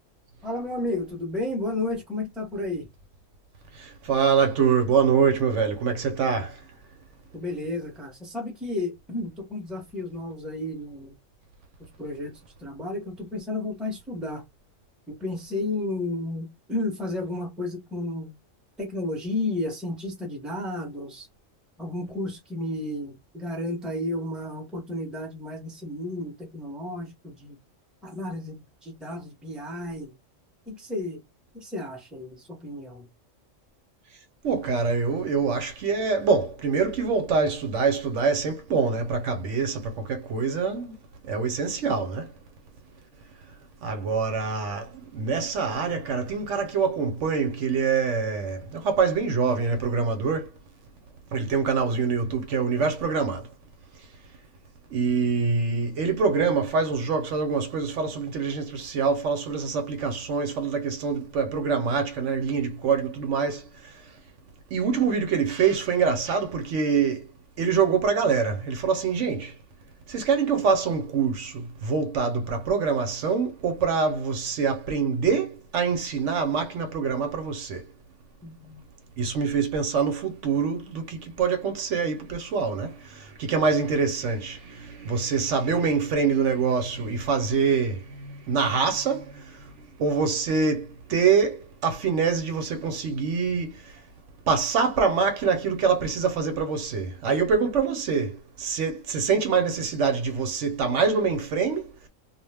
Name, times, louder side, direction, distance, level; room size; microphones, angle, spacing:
voice 1, 0.4-2.9 7.3-11.1 12.0-12.3 12.6-14.4 15.1-18.3 18.8-21.3 21.8-27.6 28.0-30.1 30.7-31.2 31.5-33.1 78.4-78.8, left 2 dB, ahead, 0.8 m, -32 dB
voice 2, 3.7-6.6 34.4-40.9 41.2-42.3 43.8-50.5 51.3-53.5 54.9-64.0 64.7-67.3 67.6-69.5 70.1-77.9 79.2-89.7 90.0-94.0 94.5-101.9, right 5 dB, 70° right, 0.9 m, -25 dB
2.4 x 2.0 x 3.3 m
omnidirectional pair, 1.3 m